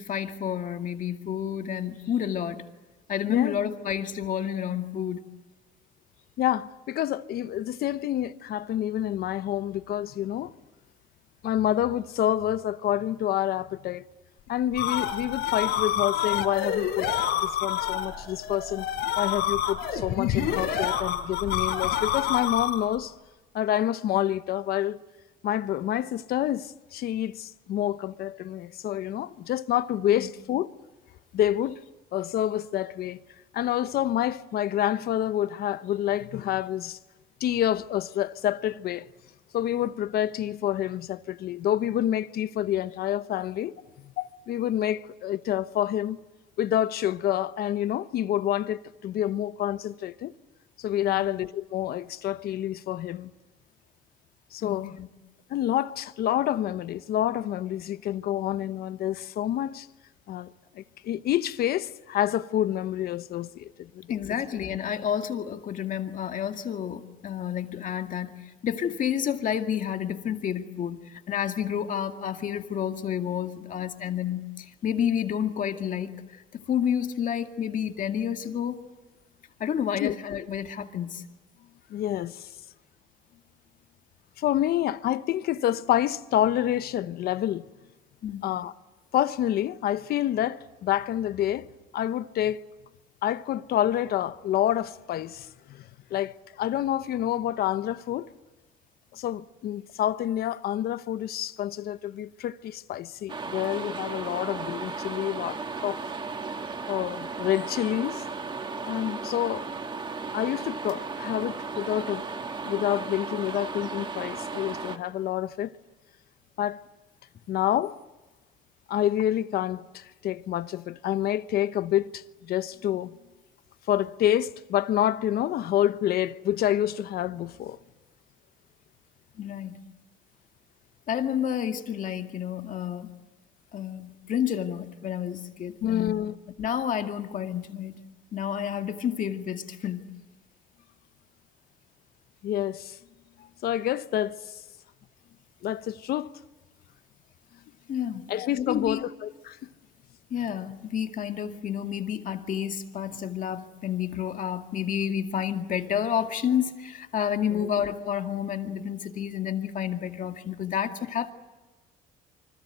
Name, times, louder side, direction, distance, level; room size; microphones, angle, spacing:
voice 1, 0.0-2.6 3.1-5.2 20.2-20.5 30.1-30.3 51.0-51.3 54.6-55.1 64.1-76.4 76.7-78.8 79.6-81.2 88.2-88.5 129.3-129.8 131.1-133.1 133.7-136.2 136.6-138.0 138.3-140.0 147.9-148.3 148.6-149.0 150.3-161.3, left 9 dB, 50° left, 2.2 m, -30 dB
voice 2, 6.4-10.5 11.4-14.1 14.5-17.1 17.4-18.9 19.2-23.1 23.5-25.0 25.4-30.7 31.3-31.8 32.1-33.2 33.5-37.0 37.4-39.1 39.5-46.2 46.6-50.3 50.8-53.3 54.5-54.9 55.5-59.9 60.3-64.2 80.0-80.1 81.9-82.5 84.4-87.6 88.4-88.7 89.1-91.7 91.9-92.6 93.2-98.3 99.1-106.0 106.9-108.2 108.9-109.7 110.3-112.3 112.6-115.7 116.6-116.8 117.5-117.9 118.9-123.2 123.9-127.8 135.8-136.4 142.4-143.0 143.4-144.6 145.6-146.3 148.3-149.6 157.5-157.7, left 12 dB, 65° left, 1.0 m, -28 dB
sound 1, 14.5-23.0, left 10 dB, 85° left, 3.9 m, -28 dB
sound 2, 103.3-115.0, right 4 dB, 25° right, 1.9 m, -35 dB
27.5 x 25.0 x 8.1 m
cardioid pair, 110°, 17 cm